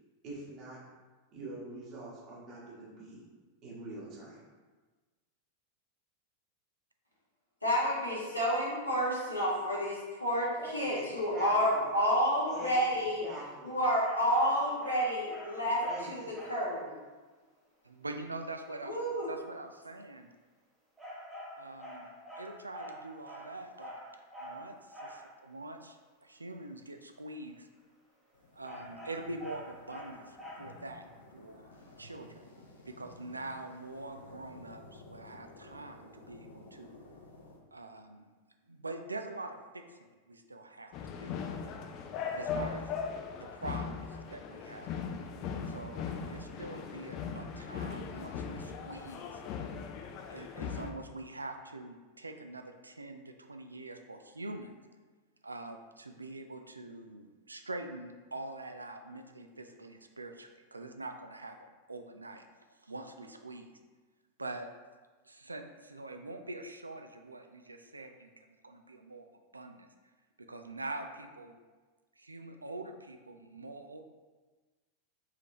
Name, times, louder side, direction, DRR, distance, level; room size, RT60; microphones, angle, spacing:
voice 1, 0.2-0.8 1.3-3.2 3.6-4.4 10.6-10.8 11.3-11.9 12.5-12.8 13.2-13.8 15.8-16.4, right 2 dB, 40° right, -5 dB, 1.5 m, -44 dB
voice 2, 7.6-13.2 13.6-16.2 16.5-16.9 18.8-19.2, equal, 85° left, -6 dB, 1.3 m, -30 dB
sound 1, 14.0-16.8 21.0-25.3 28.6-30.9, equal, 10° right, 0.9 m, -46 dB
voice 3, 17.8-19.0 19.3-20.3 21.6-23.9 24.4-27.7 28.5-31.0 31.3-31.7 32.0-32.5 32.9-37.0 37.7-38.3 38.7-41.4 42.3-42.9 43.4-45.0 45.7-49.7 50.3-54.8 55.4-63.7 64.4-64.7 65.2-69.3 69.5-69.9 70.4-71.6 72.2-74.0, right 2 dB, 80° right, 5 dB, 0.3 m, -44 dB
sound 2, 28.3-37.6, left 2 dB, 70° left, 0.7 m, -54 dB
sound 3, 40.9-50.9, left 6 dB, 40° left, 0.4 m, -39 dB
4.6 x 3.4 x 2.9 m, 1.3 s
figure-of-eight pair, 90°, 0 cm